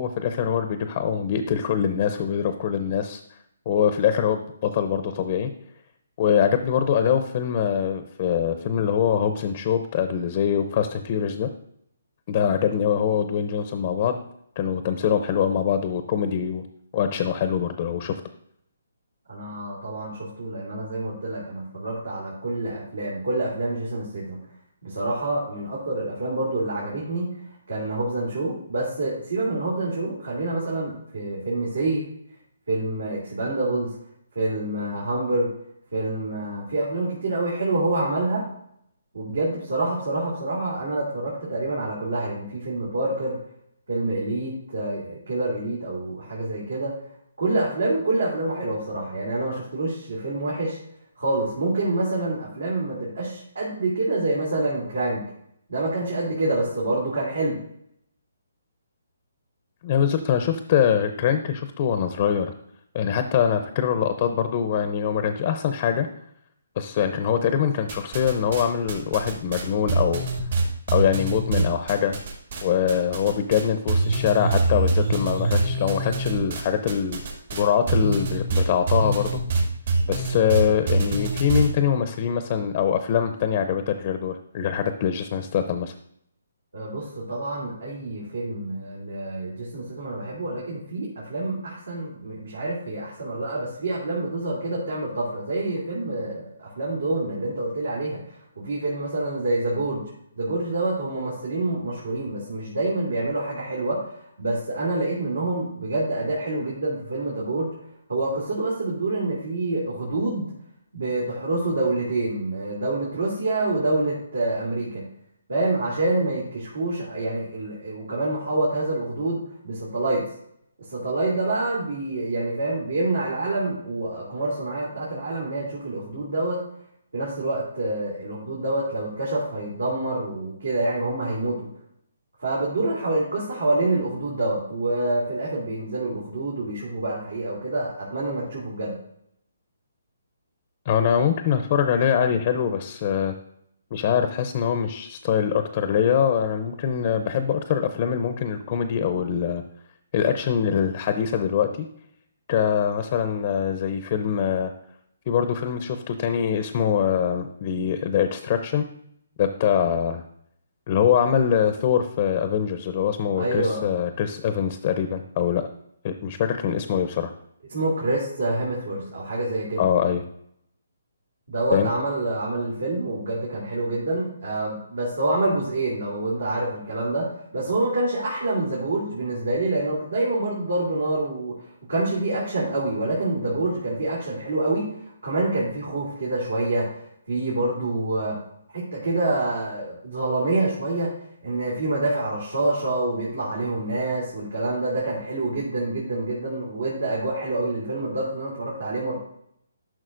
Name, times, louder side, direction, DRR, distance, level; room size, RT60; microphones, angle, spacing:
voice 1, 0.0-3.2 3.7-5.5 6.2-11.5 12.3-14.2 14.6-16.6 16.9-18.2 59.8-62.5 62.9-66.1 66.8-70.2 70.9-72.2 72.6-77.2 77.5-79.4 80.1-85.9 140.9-143.3 143.9-149.6 150.1-151.9 152.5-154.7 155.3-158.8 159.4-160.2 160.9-165.7 166.0-167.3 169.8-170.2 171.7-171.9, left 8 dB, 40° left, 8 dB, 0.6 m, -23 dB
voice 2, 19.3-24.4 24.8-32.0 32.7-33.9 34.3-35.5 35.9-38.4 39.1-43.4 43.9-46.9 47.4-50.8 51.2-55.2 55.7-57.6 86.7-96.5 96.8-100.0 100.4-107.7 108.1-110.5 110.9-115.0 115.5-120.2 120.9-126.6 127.1-131.7 132.4-138.9 163.3-163.8 167.7-169.9 171.5-177.3 177.5-187.0 187.3-188.4 188.7-191.1 191.4-199.2, right 2 dB, 80° right, -5 dB, 2.6 m, -27 dB
sound 1, 67.9-68.6 68.9-72.6 72.9-73.6 73.9-81.7, right 3 dB, 60° right, 2.2 m, -24 dB
11.0 x 5.9 x 2.5 m, 0.72 s
hypercardioid pair, 155°, 0 cm